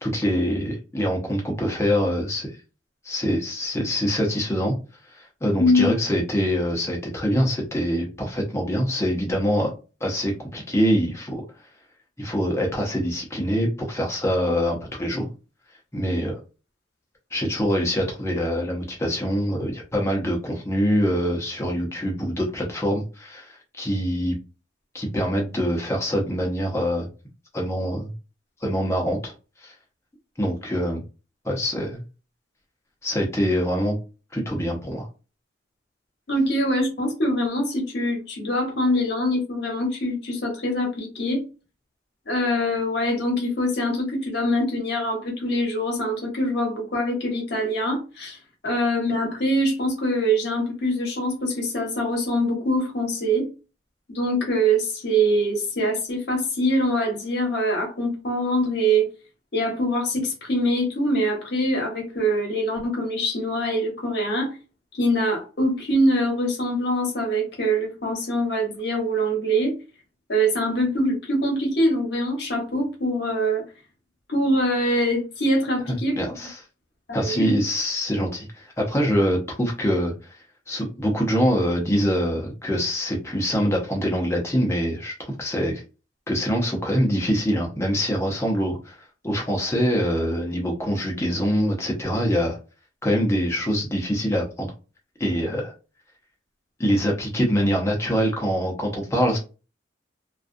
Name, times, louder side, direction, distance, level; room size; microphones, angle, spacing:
voice 1, 0.0-2.6 3.0-4.7 5.1-9.7 10.0-11.4 12.2-15.3 15.9-16.4 17.3-24.3 24.9-27.1 27.5-28.1 28.6-29.3 29.6-29.7 30.4-31.0 31.4-32.0 33.0-34.0 34.3-35.1 76.2-76.6 77.1-80.4 80.7-85.8 86.3-89.0 89.2-92.6 93.0-94.7 95.2-95.7 96.8-99.4, equal, 15° left, 0.6 m, -24 dB
voice 2, 5.6-5.9 36.3-41.4 42.3-48.4 48.6-53.5 54.1-59.1 59.5-64.5 64.9-69.7 70.3-73.6 74.3-76.2 77.1-77.6 90.6-90.7, equal, 55° left, 0.9 m, -24 dB
2.4 x 2.3 x 2.5 m
head